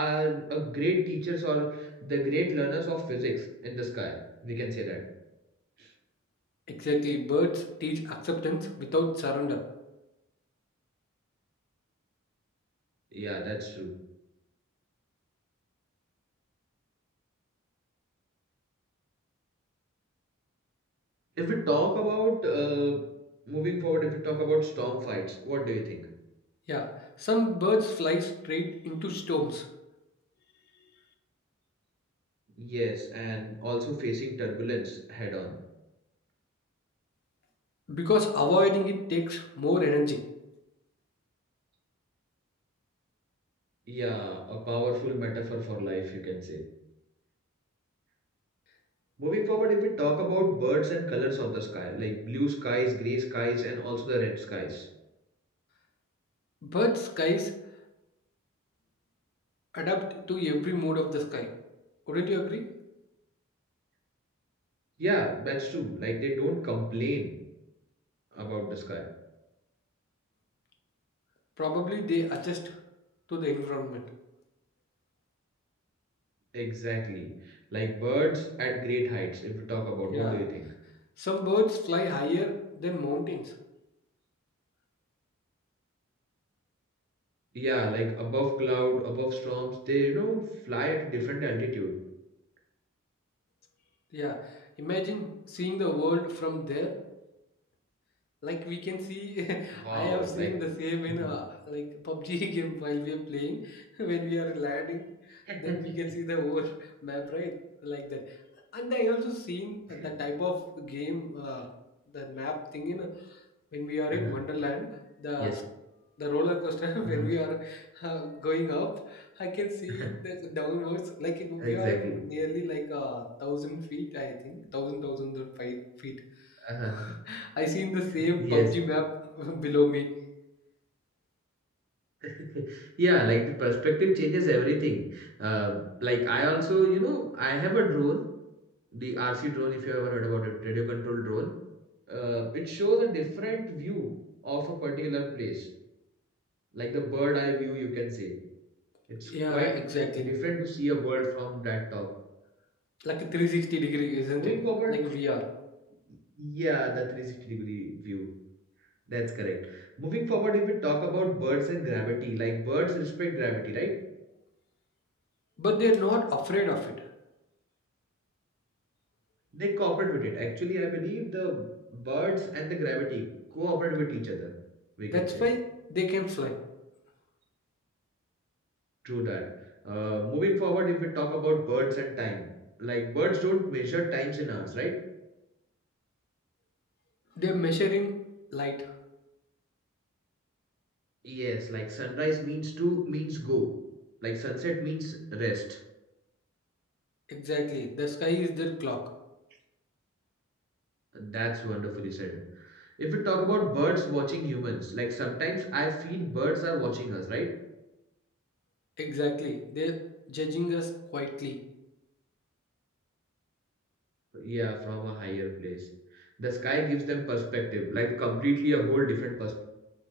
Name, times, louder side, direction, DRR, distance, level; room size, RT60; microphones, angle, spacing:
voice 1, 0.0-4.2 4.4-5.0 13.1-13.9 21.4-23.0 23.5-26.0 32.6-35.6 43.9-46.6 49.2-54.9 65.0-67.4 68.3-69.1 76.5-80.7 87.5-91.9 99.8-100.5 101.1-101.3 105.5-105.9 109.9-110.1 114.1-114.3 115.4-115.6 117.0-117.3 120.0-120.1 121.6-122.2 126.6-127.1 128.4-128.7 132.2-138.2 138.9-141.5 142.1-144.1 144.4-145.7 146.7-148.3 149.2-149.7 150.3-152.1 154.4-154.9 156.4-158.3 159.1-163.9 169.5-171.6 171.9-173.2 173.5-174.5 175.0-175.4 179.0-179.4 179.8-182.5 182.8-184.9 191.2-193.7 194.2-195.8 201.1-207.5 214.3-215.9 216.4-219.6, right 1 dB, 45° right, 1 dB, 0.5 m, -29 dB
voice 2, 6.8-9.6 26.7-29.7 37.9-40.2 56.6-57.5 59.7-61.5 62.1-62.6 71.6-72.8 73.3-74.0 80.1-80.4 81.2-83.5 94.1-96.9 98.4-106.7 107.0-107.6 107.8-108.2 108.7-111.7 112.1-113.1 113.7-114.9 115.2-115.6 116.2-125.8 126.0-126.1 126.8-129.1 129.3-130.1 149.2-150.3 153.0-154.5 154.9-155.5 165.6-167.1 175.1-175.6 175.9-176.6 187.4-188.1 188.5-188.9 197.3-199.0 209.0-210.0 210.3-211.6, left 2 dB, 45° left, 3 dB, 0.4 m, -30 dB
3.7 x 2.0 x 3.1 m, 0.94 s
head